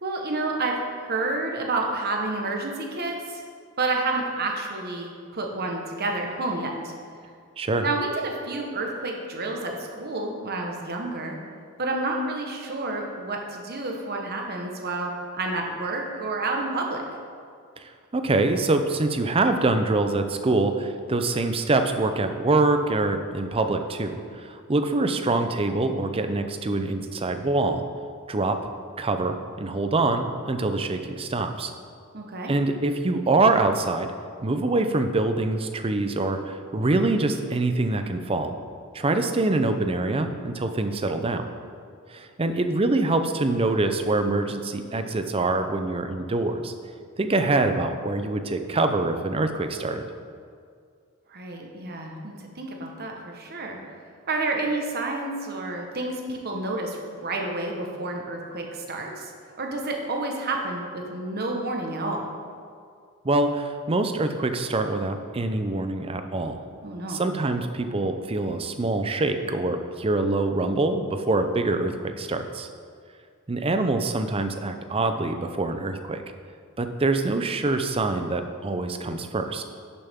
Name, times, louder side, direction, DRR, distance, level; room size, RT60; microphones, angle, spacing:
voice 1, 0.0-3.4 3.8-6.9 7.8-11.4 11.8-17.0 32.1-32.5 51.3-53.8 54.3-59.3 59.6-62.3 66.8-67.3, right 2 dB, 45° right, 1 dB, 1.2 m, -29 dB
voice 2, 17.8-27.8 28.3-28.6 29.0-31.7 32.5-34.1 34.4-38.5 38.9-41.5 42.1-46.7 47.2-50.1 63.2-66.6 67.1-72.7 73.5-76.2 76.8-79.6, right 2 dB, 25° right, 7 dB, 0.5 m, -25 dB
11.0 x 6.9 x 3.6 m, 2.2 s
head